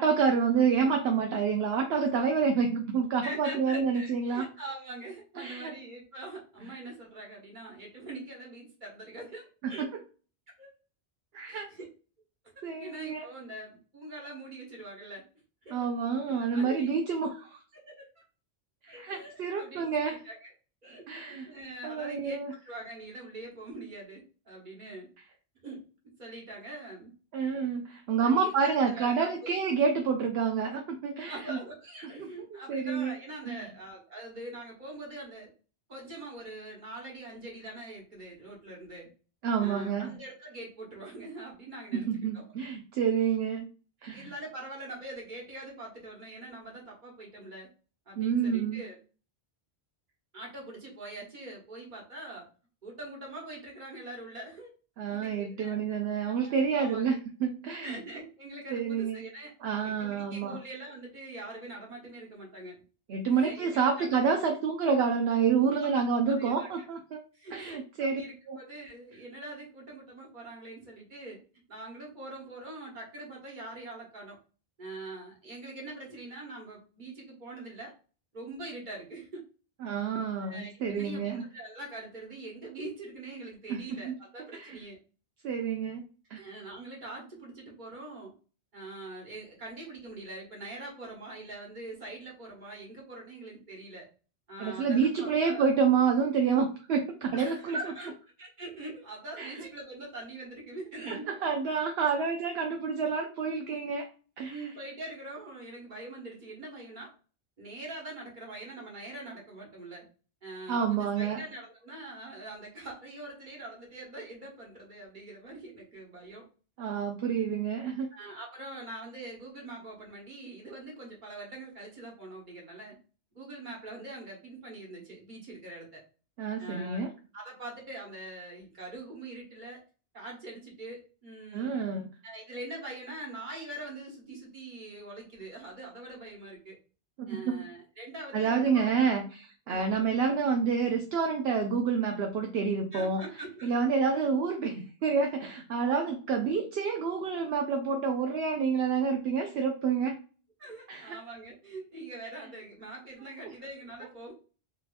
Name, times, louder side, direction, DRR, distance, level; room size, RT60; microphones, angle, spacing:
voice 1, 0.0-4.5 5.4-5.7 9.6-9.9 11.3-11.7 12.6-13.3 15.7-17.6 18.8-20.2 21.1-21.5 21.8-22.5 27.3-31.6 32.2-32.3 32.7-33.1 33.5-33.7 39.4-40.1 41.9-43.7 44.0-44.3 48.2-48.8 55.0-58.0 58.7-59.2 59.6-60.6 63.1-67.2 67.5-68.2 68.5-68.6 79.8-81.4 83.7-84.1 84.5-84.8 85.4-86.0 86.3-86.4 94.6-97.8 99.4-99.5 101.1-104.1 104.4-104.6 110.7-111.4 116.8-118.1 126.4-127.1 131.5-132.1 137.2-137.7 138.3-143.2 143.6-150.2 150.9-151.2 153.4-153.5, right 6 dB, 70° right, 4 dB, 0.8 m, -28 dB
voice 2, 3.2-9.9 10.6-10.7 11.5-11.9 12.8-15.2 15.6-15.9 16.3-16.9 17.7-18.1 18.9-20.5 20.8-21.1 21.4-25.1 25.6-25.8 26.2-27.1 28.2-29.6 31.2-35.5 35.9-39.1 39.6-42.4 44.1-47.7 48.1-49.0 50.3-52.5 52.8-54.7 55.1-55.8 56.2-57.2 57.8-59.5 59.8-62.7 63.3-63.7 64.0-64.2 65.8-65.9 66.3-66.9 67.3-71.4 71.7-74.4 74.8-77.9 78.3-79.4 80.4-85.0 86.3-88.3 88.7-94.1 94.5-95.7 97.3-98.1 98.4-101.3 102.1-102.2 104.5-107.1 107.6-110.1 110.4-116.5 118.1-123.0 123.3-126.0 126.6-129.8 130.1-131.8 132.2-136.8 137.3-139.1 139.7-139.9 142.9-143.7 150.6-154.3, right 2 dB, 50° right, -2 dB, 1.4 m, -43 dB
3.8 x 2.7 x 2.4 m, 0.37 s
omnidirectional pair, 1.1 m